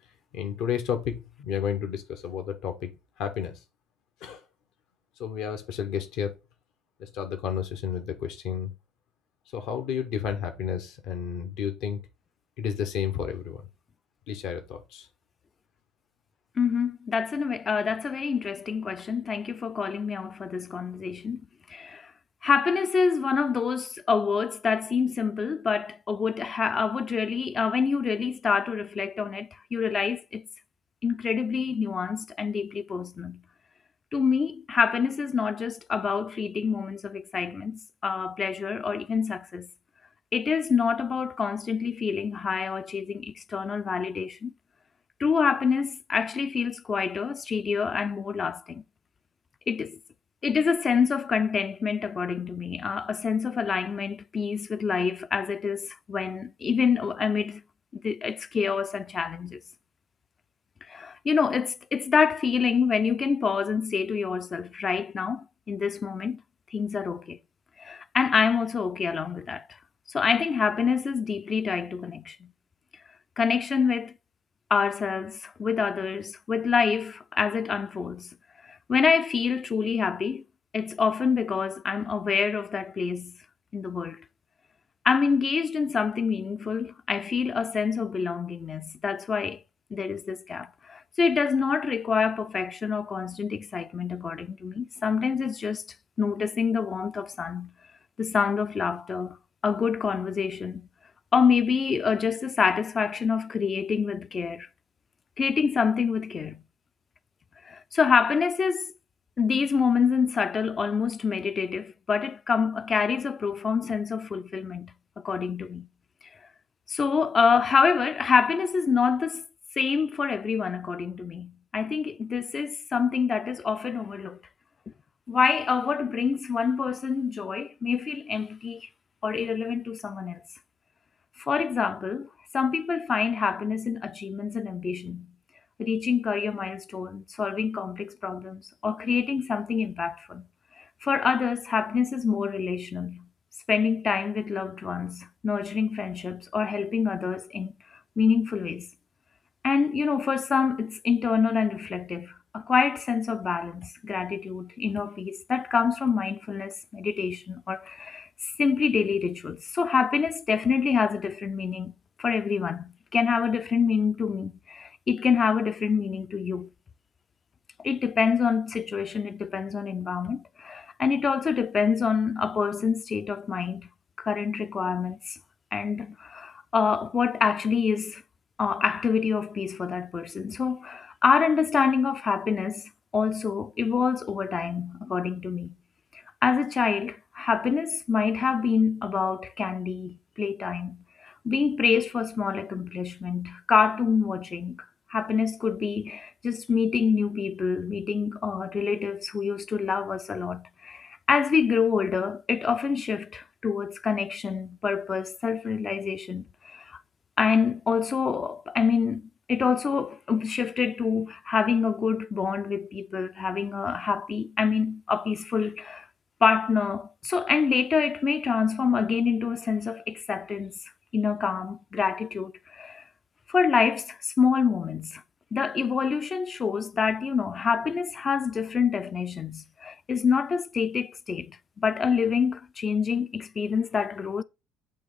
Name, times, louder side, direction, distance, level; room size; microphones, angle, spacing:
voice 1, 0.3-3.6 4.2-4.5 5.2-6.3 7.0-8.7 9.5-12.0 12.6-13.7 14.3-15.1, left 8 dB, 60° left, 0.8 m, -31 dB
voice 2, 16.6-21.4 21.7-22.1 22.4-30.4 31.0-33.4 34.1-39.7 40.3-44.5 45.2-48.8 49.7-50.0 50.4-57.6 57.9-59.6 60.9-66.4 66.7-67.4 67.8-69.7 70.1-72.5 73.4-74.1 74.7-78.3 78.7-80.4 80.7-83.4 83.7-84.2 85.0-89.6 89.9-95.8 96.2-97.7 98.2-99.4 99.6-100.9 101.3-104.7 105.4-106.6 107.7-108.9 109.4-115.9 116.9-119.4 119.8-124.4 125.3-128.9 129.2-130.4 131.5-135.3 135.8-140.5 140.8-143.3 143.7-147.7 148.2-148.9 149.6-161.9 162.2-166.7 167.8-173.9 174.2-175.4 175.7-178.2 178.6-185.7 186.4-207.0 207.4-216.1 216.4-220.7 221.1-223.0 223.5-225.2 225.5-234.4, left 6 dB, 35° left, 0.4 m, -26 dB
8.5 x 3.1 x 3.6 m
figure-of-eight pair, 55°, 0 cm